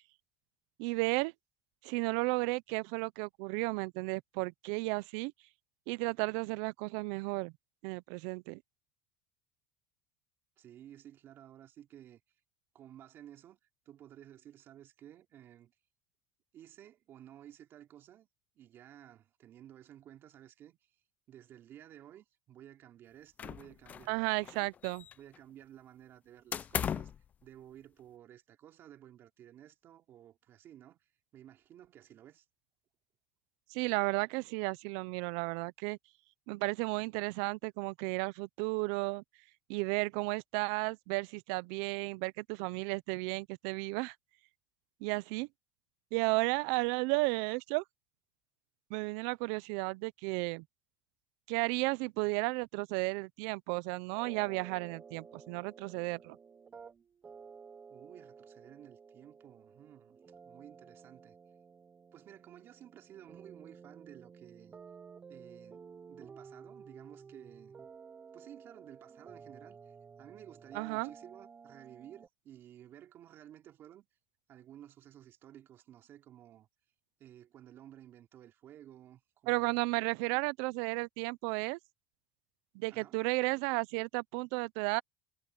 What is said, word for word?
y ver si no lo logré, qué fue lo que ocurrió, ¿me entendés? ¿Por qué y así? Y tratar de hacer las cosas mejor en el presente. Sí, sí, claro, ahora sí que con base en eso, tú podrías decir, ¿sabes qué? Eh, hice o no hice tal cosa y ya teniendo eso en cuenta, ¿sabes qué? Desde el día de hoy voy a cambiar esto, voy a cambiar mi Ajá, actitud, exacto. voy a cambiar la manera de ver las cosas, debo ir por esta cosa, debo invertir en esto o pues así, ¿no? Me imagino que así lo ves. Sí, la verdad que sí, así lo miro. La verdad que me parece muy interesante como que ir al futuro y ver cómo estás, ver si estás bien, ver que tu familia esté bien, que esté viva y así. Y ahora, hablando de esto, me viene la curiosidad de que, ¿qué harías si pudieras retroceder el tiempo? O sea, no ya viajar en el tiempo, sino retrocederlo. Uy, retroceder en el tiempo, mm, muy interesante. Pues mira, como yo siempre he sido muy, muy fan de lo que, eh, del pasado, digamos que, pues sí, claro, del pasado en general, a mí me gustaría Ajá, muchísimo revivir y ver cómo realmente fueron algunos sucesos históricos, no sé, como eh, cuando el hombre inventó el fuego, pero cuando como, me refiero a retroceder el tiempo es de que ajá, tú regresas a cierto punto de tu edad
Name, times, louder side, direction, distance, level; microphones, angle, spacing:
voice 1, 0.8-1.3 1.8-5.3 5.9-7.5 7.8-8.6 24.1-25.0 33.7-36.0 36.5-39.2 39.7-44.1 45.0-45.5 46.1-47.8 48.9-50.6 51.5-56.4 70.7-71.1 79.5-81.8 82.7-85.0, right 26 dB, 65° right, 0.6 m, -33 dB
voice 2, 10.6-12.2 12.7-13.6 13.8-15.7 16.5-18.3 18.5-20.9 21.3-24.7 25.2-27.1 27.4-32.4 57.9-60.2 60.4-61.4 62.1-64.8 65.3-67.7 68.3-74.1 74.5-76.7 77.2-79.8 80.3-80.4 82.9-83.2, right 11 dB, 40° right, 3.2 m, -54 dB
sound 1, 23.4-24.2 24.4-25.4 26.5-27.2, left 8 dB, 25° left, 0.4 m, -37 dB
sound 2, 54.1-72.3, right 6 dB, 20° right, 0.8 m, -53 dB
cardioid pair, 150°, 6 cm